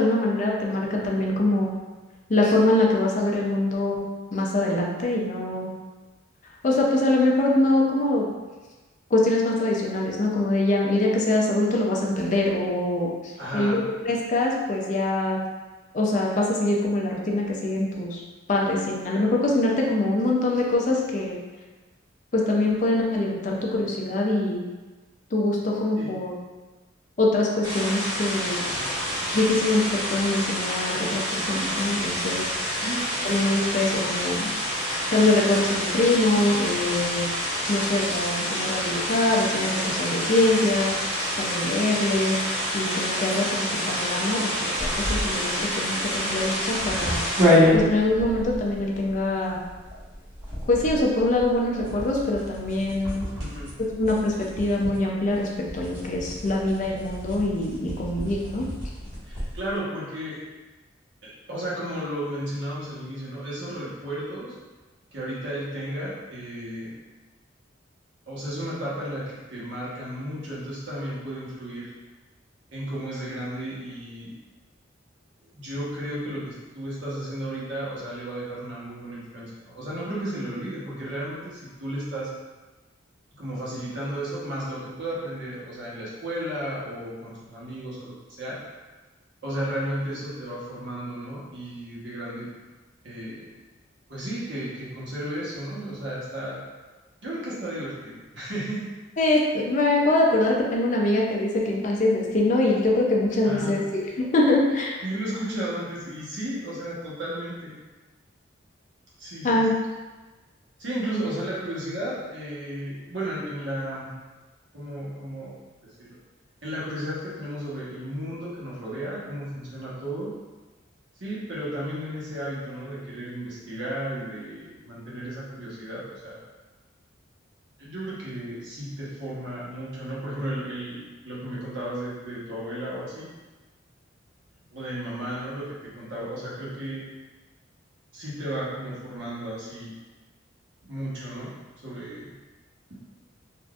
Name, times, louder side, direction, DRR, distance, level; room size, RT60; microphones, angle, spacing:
voice 1, 0.0-1.8 2.3-5.7 6.6-8.3 9.1-13.1 13.5-15.4 15.9-18.2 18.5-21.4 22.3-24.7 25.3-26.3 27.2-28.6 29.3-32.5 33.3-34.5 35.1-37.3 37.7-41.0 41.4-42.4 42.7-44.5 44.8-47.2 47.7-49.6 50.7-53.2 53.9-58.7 99.2-105.0 109.4-109.7, left 2 dB, 40° left, -1 dB, 0.4 m, -23 dB
voice 2, 13.4-13.8 26.0-26.1 32.8-33.0 53.4-53.7 59.2-60.4 61.2-64.5 65.1-66.9 68.3-71.9 72.7-74.3 75.5-82.3 83.4-88.6 89.4-92.5 93.0-93.6 94.1-96.6 97.2-98.8 103.4-103.8 105.0-107.7 109.2-109.7 110.8-114.1 114.7-115.5 115.8-116.2 116.6-120.3 121.2-126.4 127.8-133.3 134.7-137.0 138.1-140.0 140.8-141.5 141.8-142.3 142.9-143.0, right 1 dB, 70° right, -7 dB, 1.0 m, -33 dB
sound 1, 27.6-47.4, equal, 20° right, 1.3 m, -28 dB
sound 2, 44.8-59.7, left 1 dB, 90° right, 1.3 m, -29 dB
3.6 x 2.5 x 2.4 m, 1.2 s
head